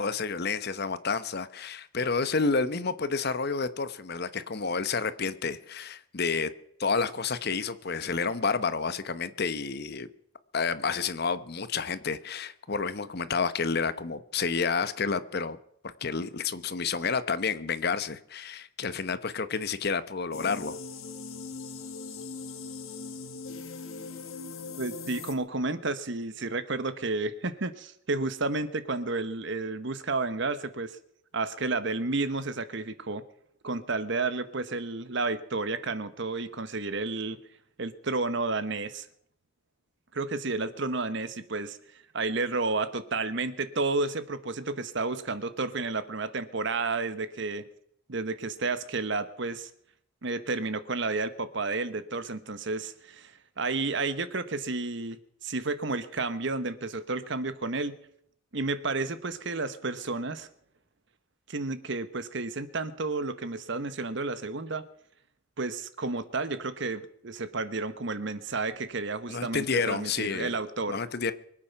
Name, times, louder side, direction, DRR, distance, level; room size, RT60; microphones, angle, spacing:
voice 1, 0.0-6.5 6.8-10.1 10.5-15.6 16.0-20.8 69.3-70.5 70.9-71.3, left 5 dB, 50° left, 14 dB, 0.9 m, -30 dB
sound 1, 20.3-25.3, left 4 dB, 85° left, 1.6 m, -40 dB
voice 2, 24.8-31.0 31.3-33.2 33.6-37.4 37.8-39.1 40.1-47.7 48.1-49.7 50.2-58.0 58.5-60.5 61.5-64.9 65.6-71.0, right 3 dB, 60° right, 13 dB, 1.1 m, -31 dB
24.5 x 8.7 x 5.8 m, 0.71 s
head